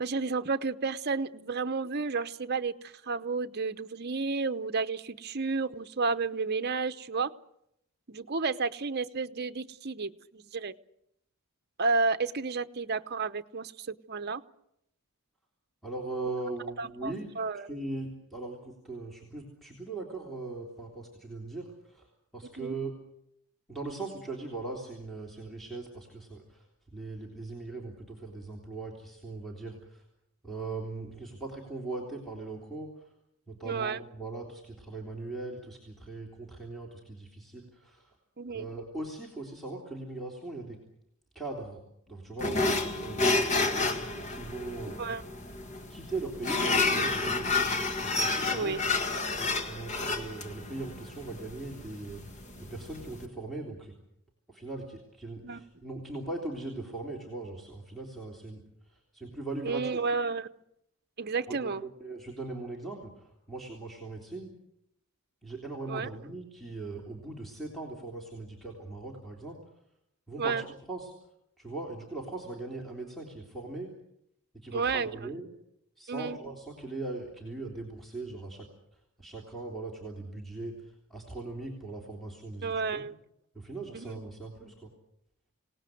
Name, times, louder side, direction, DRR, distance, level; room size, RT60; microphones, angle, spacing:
voice 1, 0.0-7.3 8.1-10.7 11.8-14.4 16.8-17.7 22.6-22.7 33.6-34.0 38.4-38.7 45.0-45.2 48.4-48.8 55.4-55.6 59.6-60.5 61.2-61.8 65.9-66.1 70.4-70.7 74.7-75.1 76.1-76.4 82.6-83.1 83.9-84.2, right 4 dB, 45° right, 10 dB, 0.9 m, -31 dB
voice 2, 15.8-22.1 22.3-22.9 23.7-26.7 26.9-30.0 30.4-33.1 33.5-38.1 38.5-40.8 41.3-41.8 42.1-45.0 45.9-47.5 48.0-48.8 49.3-53.9 54.5-60.1 61.5-64.5 65.4-69.6 70.3-71.1 71.6-73.9 74.5-75.5 76.0-78.7 78.9-83.1 83.5-84.9, right 2 dB, ahead, -3 dB, 3.5 m, -40 dB
sound 1, 42.4-53.2, left 3 dB, 30° left, 1.8 m, -30 dB
27.0 x 18.5 x 7.8 m, 0.80 s
head